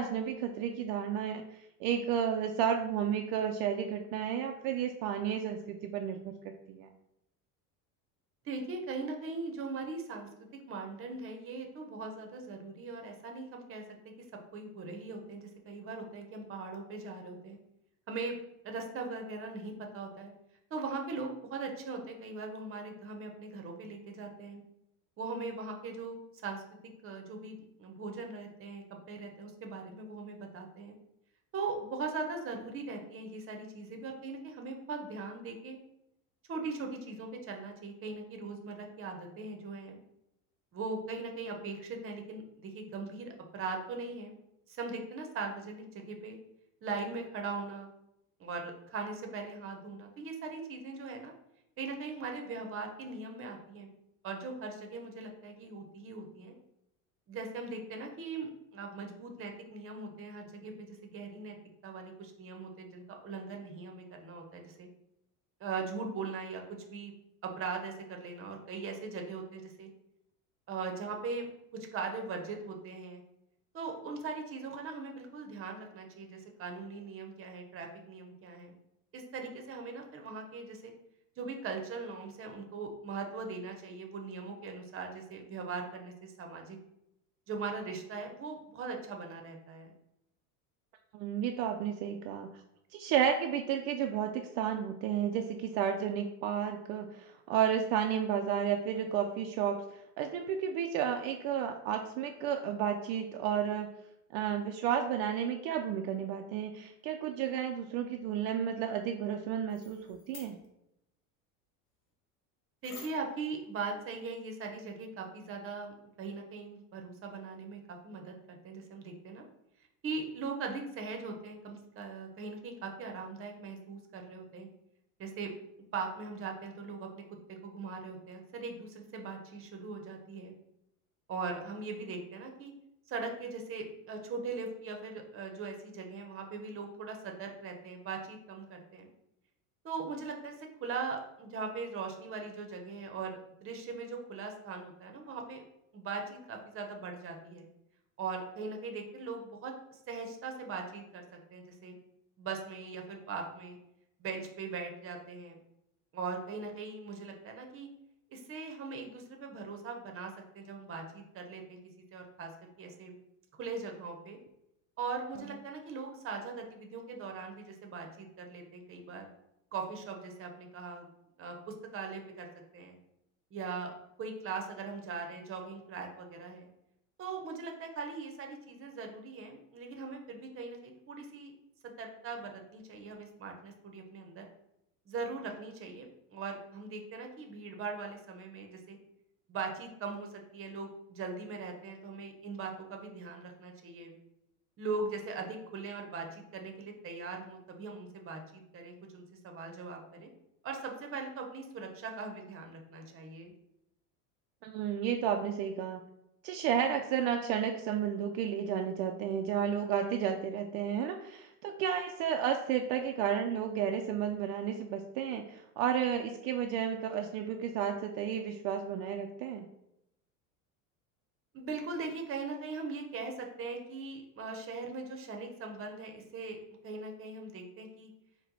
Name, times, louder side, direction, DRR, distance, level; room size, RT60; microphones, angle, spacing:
voice 1, 0.0-6.9 91.1-92.5 92.9-103.9 104.3-110.6 204.6-206.0 206.4-219.7, right 8 dB, 60° right, 4 dB, 0.5 m, -32 dB
voice 2, 8.4-14.1 14.5-17.6 18.1-18.3 18.6-20.3 20.7-24.6 25.2-31.0 31.5-35.8 36.5-40.0 40.7-44.3 44.7-46.4 46.8-47.9 48.4-51.3 51.8-53.9 54.2-56.5 57.3-61.6 61.8-64.9 65.6-67.1 67.4-69.9 70.7-71.5 71.7-73.2 73.7-78.7 79.1-80.9 81.4-86.8 87.5-89.9 112.8-119.4 120.0-124.7 125.2-125.5 125.9-127.2 127.5-130.5 131.3-132.7 133.1-139.1 139.8-145.6 145.9-147.7 148.2-151.2 151.5-152.0 152.4-153.8 154.2-155.6 156.1-157.9 158.3-161.8 162.1-162.5 162.8-163.1 163.6-164.4 165.0-169.3 169.7-171.1 171.4-172.5 172.7-173.0 173.5-173.9 174.2-176.7 177.2-181.5 181.8-184.5 185.1-186.1 186.3-189.0 189.5-194.1 194.8-200.3 200.6-203.5 221.5-226.6 226.8-228.1, right 4 dB, 30° right, 3 dB, 0.8 m, -40 dB
sound 1, 109.7-110.7 112.8-113.4, left 4 dB, 30° left, 0.9 m, -50 dB
4.3 x 2.2 x 4.0 m, 0.83 s
supercardioid pair, 115°, 41 cm